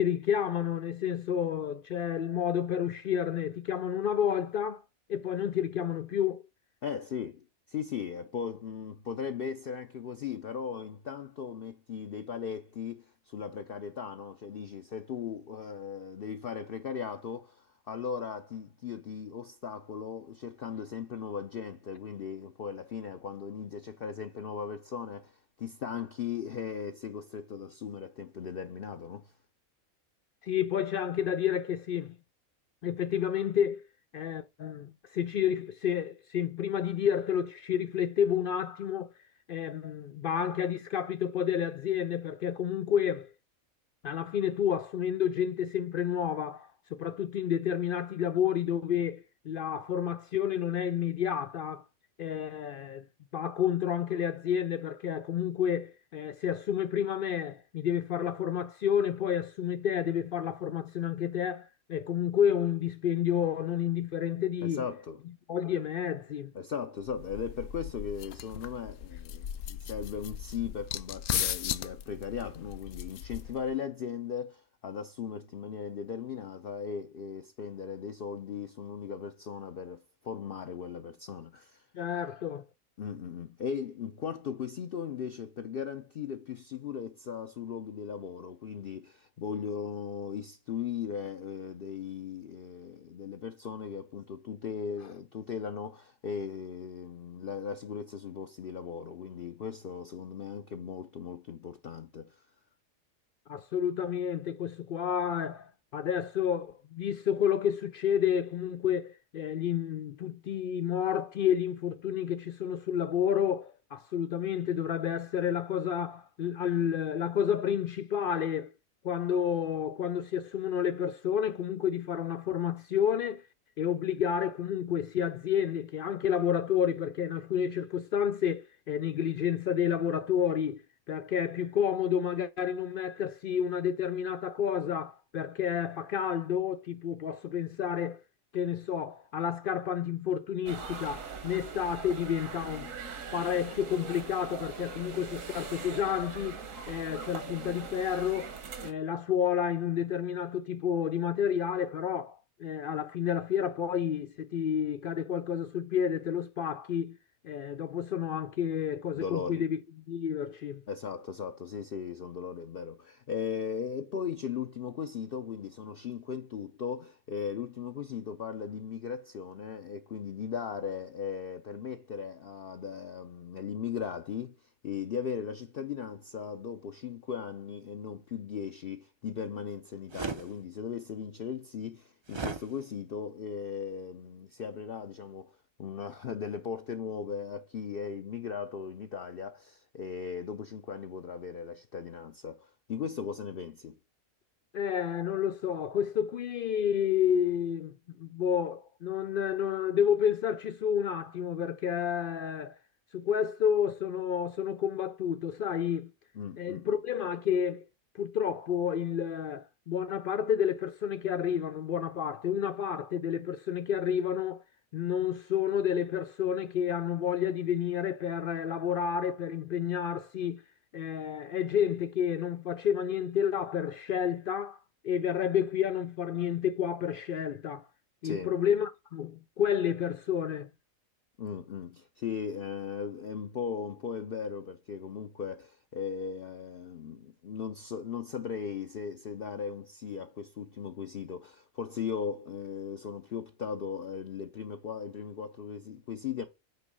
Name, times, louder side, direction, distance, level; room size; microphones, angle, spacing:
voice 1, 0.0-4.8 5.1-6.4 30.4-32.1 32.8-33.8 34.1-39.1 39.5-43.3 44.0-51.8 52.2-53.0 53.3-64.8 65.5-66.5 81.9-82.6 103.5-118.7 119.0-123.5 123.8-130.8 131.1-138.2 138.5-142.9 143.3-146.6 146.9-148.5 148.8-157.2 157.4-159.8 160.1-160.8 194.7-202.8 203.1-206.1 206.6-207.8 208.2-214.6 214.9-220.6 220.9-224.8 225.0-227.9 228.2-230.7, left 9 dB, 85° left, 0.4 m, -30 dB
voice 2, 6.8-29.3 64.6-65.2 66.5-81.8 83.0-102.4 159.1-159.7 160.9-194.0 206.3-207.0 228.2-228.6 231.4-246.5, left 7 dB, 55° left, 0.7 m, -38 dB
sound 1, 67.1-73.8, left 11 dB, 70° left, 1.0 m, -37 dB
sound 2, 140.7-148.9, right 5 dB, 70° right, 1.6 m, -41 dB
sound 3, 180.1-180.5 182.3-182.6, right 4 dB, 35° right, 0.4 m, -34 dB
9.1 x 3.1 x 6.1 m
omnidirectional pair, 1.5 m